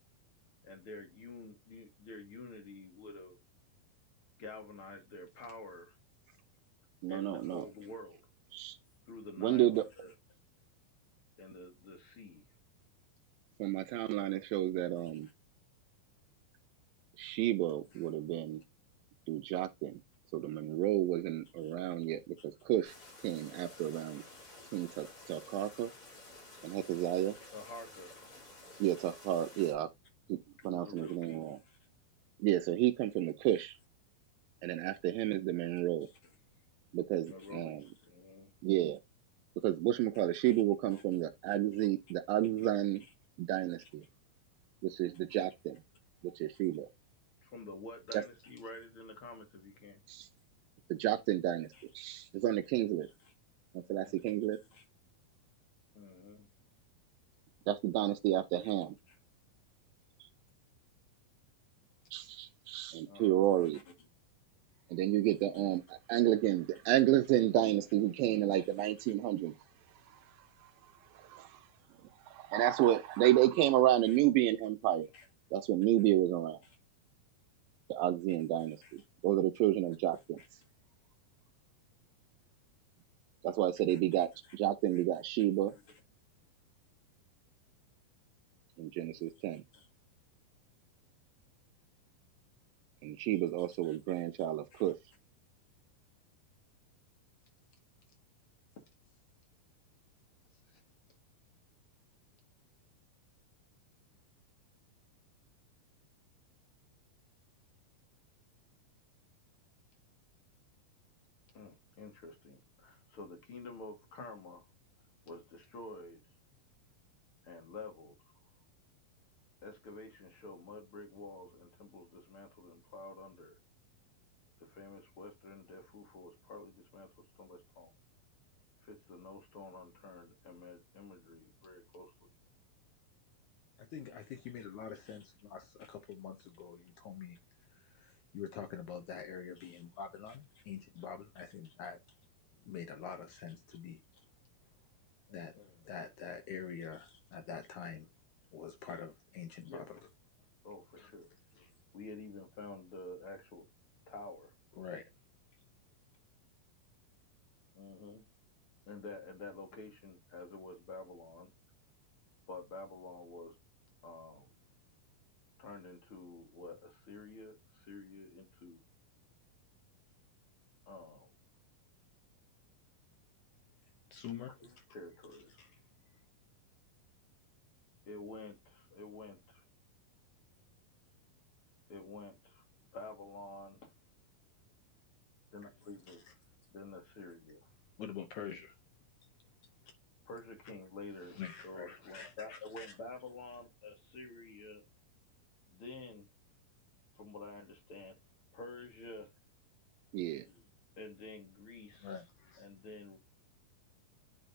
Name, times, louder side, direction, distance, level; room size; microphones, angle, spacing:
voice 1, 0.6-3.4 4.4-6.0 7.1-8.2 9.1-10.1 11.4-12.5 17.9-18.1 21.6-21.9 22.4-22.5 24.1-24.4 25.1-25.2 27.5-28.1 30.6-31.8 36.2-36.3 37.2-38.5 40.5-40.6 40.9-41.0 41.8-41.9 47.4-50.0 51.7-51.8 53.8-54.2 54.7-54.8 55.9-56.5 58.6-58.7 59.1-59.2 63.1-63.8 68.6-68.7 74.1-74.2 75.1-75.3 76.6-76.8 78.8-78.9 80.4-80.5 83.9-84.0 84.5-84.6 84.9-85.0 85.7-85.8 89.7-89.9 93.6-94.0 94.7-94.8 98.8-98.9 100.5-100.8 111.5-114.7 115.3-116.2 117.4-118.2 119.6-123.6 124.6-127.9 128.8-132.3 135.1-135.2 139.6-139.8 145.3-145.6 149.7-149.8 150.6-151.3 151.9-153.6 154.1-154.5 157.7-158.2 158.9-161.5 162.5-163.6 164.0-164.5 165.6-168.8 170.9-171.3 174.5-175.5 178.1-179.6 181.9-182.6 182.9-183.9 185.5-186.2 186.7-187.7 190.3-194.8 195.7-196.3 197.1-198.2 198.5-199.3 200.5-200.7 201.0-202.1 202.6-203.2, left 3 dB, 45° left, 2.4 m, -50 dB
voice 2, 7.0-7.7 8.5-8.8 9.4-9.9 13.6-15.3 17.2-18.6 19.3-20.0 20.3-22.9 23.2-24.2 24.7-25.9 26.6-27.4 28.8-29.9 30.3-30.4 30.6-31.6 32.4-33.8 34.6-36.1 36.9-37.8 38.6-39.0 39.6-43.0 43.4-44.0 44.8-45.8 46.2-46.9 48.1-48.2 50.1-50.3 50.9-51.7 51.9-53.1 53.7-54.6 57.7-59.0 60.2-60.3 62.1-63.8 64.9-69.6 70.1-71.7 72.3-75.1 75.5-76.6 77.9-80.4 83.4-85.7 88.8-89.6 93.0-95.0 200.1-200.5, right 13 dB, 85° right, 2.3 m, -31 dB
sound 1, 22.8-29.7, left 2 dB, 25° left, 4.5 m, -53 dB
voice 3, 133.8-137.4 137.7-142.0 142.6-144.0 145.3-148.1 148.5-150.0 151.0-151.1 151.6-151.7 154.8-155.1 174.1-174.5 175.6-175.7 186.1-186.3 188.0-188.7 191.4-193.0 202.0-202.7, left 7 dB, 75° left, 1.9 m, -46 dB
9.2 x 5.0 x 2.7 m
omnidirectional pair, 4.3 m